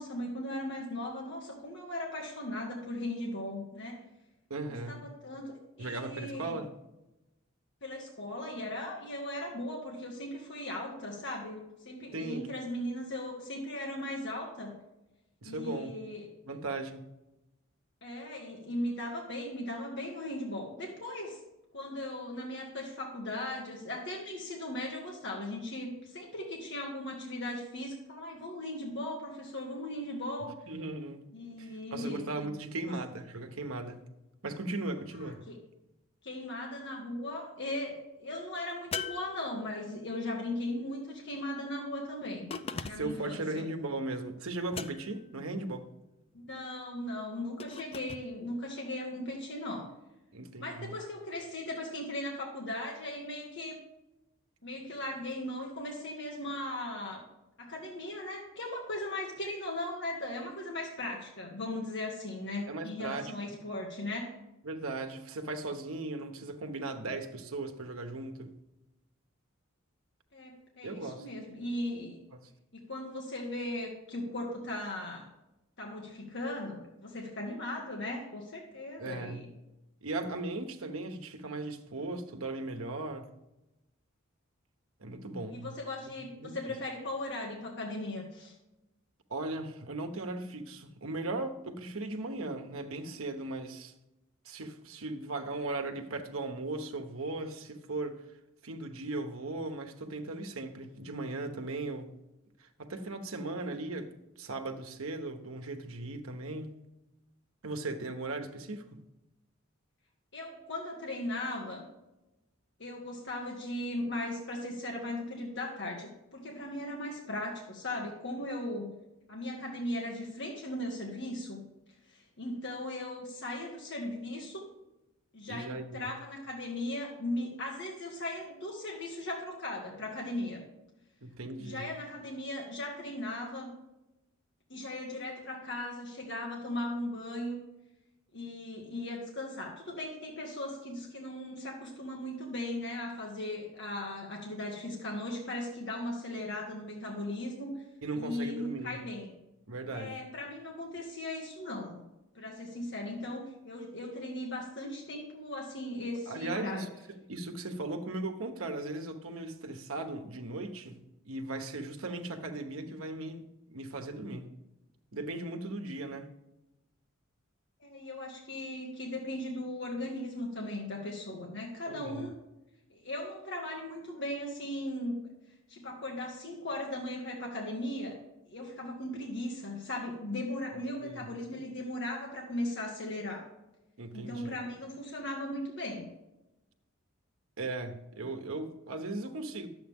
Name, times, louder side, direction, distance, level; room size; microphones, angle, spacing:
voice 1, 0.0-4.0 4.9-6.6 7.8-14.8 15.4-16.3 18.0-21.4 21.7-30.5 31.3-32.2 36.2-42.5 42.8-43.7 46.3-49.9 50.5-53.8 54.6-57.2 57.6-64.4 70.3-72.2 72.7-75.3 75.8-79.4 85.5-88.5 110.3-111.9 112.8-118.9 119.3-121.6 122.1-124.6 125.3-130.6 131.6-133.7 134.7-137.6 138.3-147.8 148.1-149.3 149.9-152.0 152.4-156.9 167.8-172.3 172.9-175.2 175.7-178.2 178.5-183.4 184.1-186.1, left 1 dB, 60° left, 1.7 m, -38 dB
voice 2, 4.5-5.0 5.8-6.7 12.1-12.5 15.4-16.0 16.4-17.1 30.7-31.3 31.6-34.0 34.4-35.4 42.9-45.9 50.3-50.9 62.7-63.3 64.6-68.5 70.8-71.3 79.0-79.5 80.0-83.3 85.0-85.7 86.0-86.6 89.3-93.9 94.4-98.2 98.6-102.1 102.6-106.8 107.6-109.0 125.5-126.0 131.2-131.9 148.0-149.0 149.7-150.2 156.3-164.5 165.1-166.3 171.9-172.3 181.0-181.3 184.0-184.6 187.6-189.7, right 2 dB, 90° right, 1.1 m, -38 dB
sound 1, 38.9-40.0 42.5-43.3 44.7-45.3 47.6-48.3, left 5 dB, 30° left, 0.5 m, -40 dB
10.5 x 8.0 x 3.6 m
head